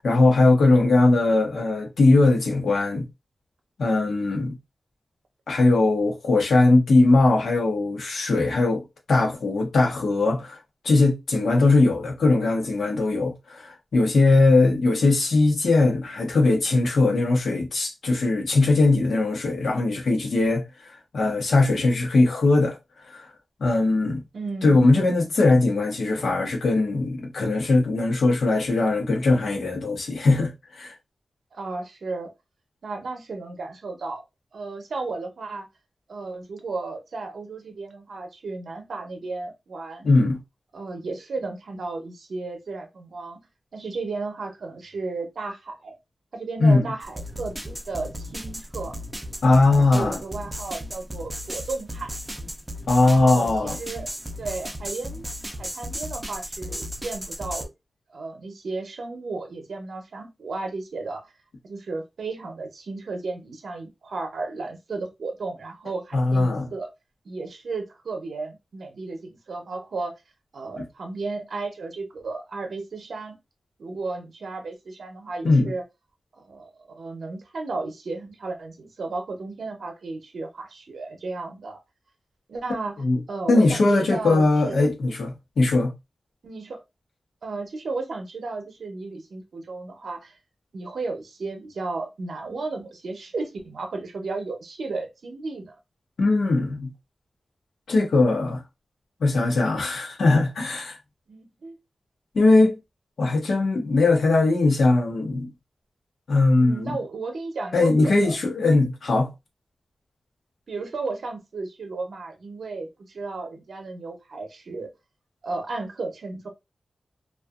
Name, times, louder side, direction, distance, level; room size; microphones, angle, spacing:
voice 1, 0.0-3.1 3.8-4.6 5.5-10.6 10.8-20.6 21.1-22.8 23.1-23.3 23.6-24.2 24.6-30.9 40.0-40.4 46.6-46.9 49.4-50.2 52.9-53.8 66.1-66.7 75.4-75.7 83.0-83.2 83.5-85.9 96.2-96.9 97.9-98.6 99.2-101.0 102.3-102.8 103.2-105.5 106.3-107.0 107.7-109.3, left 2 dB, 80° left, 0.8 m, -20 dB
voice 2, 24.3-24.9 31.5-32.3 32.8-34.2 34.5-35.7 36.1-40.1 40.7-43.4 43.7-46.0 46.3-49.0 49.6-52.1 53.0-54.1 54.4-55.3 55.6-57.7 58.1-61.3 61.6-66.9 67.2-70.1 70.5-73.4 73.8-75.8 76.4-81.8 82.5-84.8 85.7-85.8 86.4-86.8 87.4-90.4 90.7-95.7 101.3-101.8 106.6-108.4 110.7-114.9 115.4-116.5, right 3 dB, 70° right, 0.6 m, -34 dB
sound 1, 47.0-57.7, equal, 15° right, 0.4 m, -35 dB
2.6 x 2.3 x 2.3 m
wide cardioid pair, 155°, 0 cm